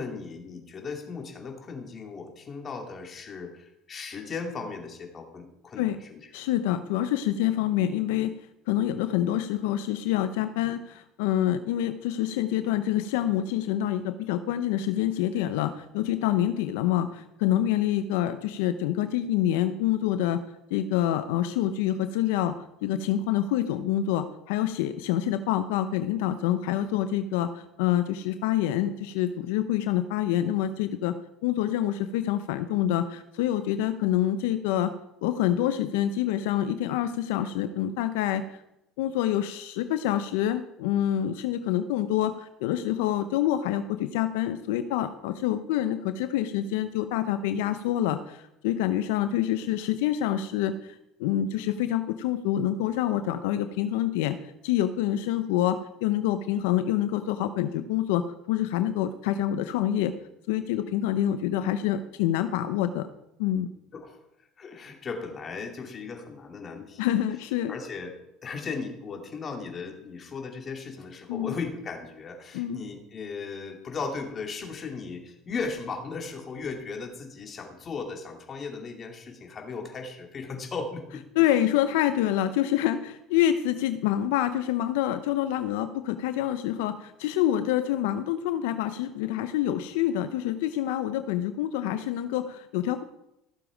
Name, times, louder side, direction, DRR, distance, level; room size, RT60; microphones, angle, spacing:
voice 1, 0.0-6.3 63.9-64.2 64.6-67.2 67.7-68.1 68.4-81.5, left 4 dB, 35° left, 3 dB, 2.5 m, -37 dB
voice 2, 6.3-8.3 8.7-20.4 20.7-22.5 22.8-31.1 31.4-34.9 35.2-38.4 39.0-54.4 54.6-58.2 58.5-60.1 60.5-63.1 63.4-63.7 67.0-67.7 71.3-71.5 72.5-72.8 81.4-93.0, left 12 dB, 85° left, 10 dB, 0.6 m, -26 dB
15.5 x 7.1 x 5.1 m, 0.84 s
supercardioid pair, 110°, 0 cm